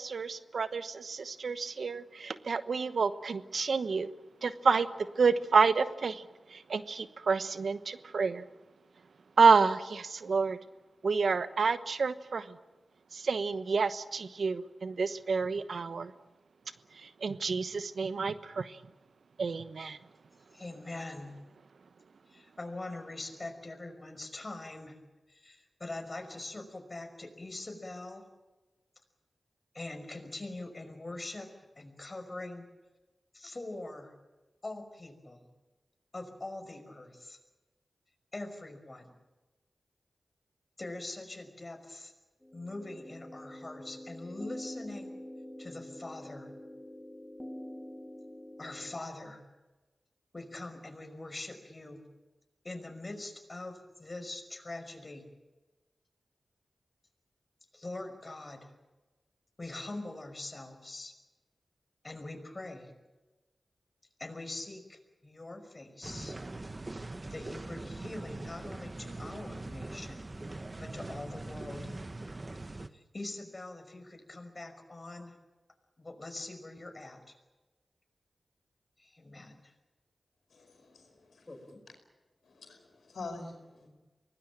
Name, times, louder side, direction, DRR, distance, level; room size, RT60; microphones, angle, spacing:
voice 1, 0.0-4.1 4.4-4.9 5.2-6.2 6.5-8.4 9.4-10.6 11.0-12.5 13.1-16.1 17.0-18.8 19.4-20.0, right 5 dB, 75° right, 12 dB, 1.1 m, -29 dB
voice 2, 20.5-21.4 22.3-25.0 25.3-28.2 29.7-32.7 33.3-34.1 34.6-35.5 36.1-37.4 38.3-39.1 40.8-42.1 42.5-45.2 45.6-46.5 48.6-49.4 50.3-52.0 52.6-55.3 57.7-58.7 59.6-61.1 62.0-62.9 64.2-66.4 67.3-70.3 70.8-71.9 72.9-75.4 76.0-77.4 79.0-79.7 81.5-81.8, left 2 dB, 40° left, 6 dB, 5.6 m, -43 dB
sound 1, 42.4-49.0, left 1 dB, 10° left, 2.0 m, -46 dB
sound 2, 66.0-72.9, right 2 dB, 40° right, 1.3 m, -42 dB
voice 3, 80.5-81.5 82.4-83.9, left 3 dB, 85° left, 4 dB, 5.1 m, -46 dB
24.0 x 19.5 x 8.9 m, 1.1 s
cardioid pair, 40°, 0 cm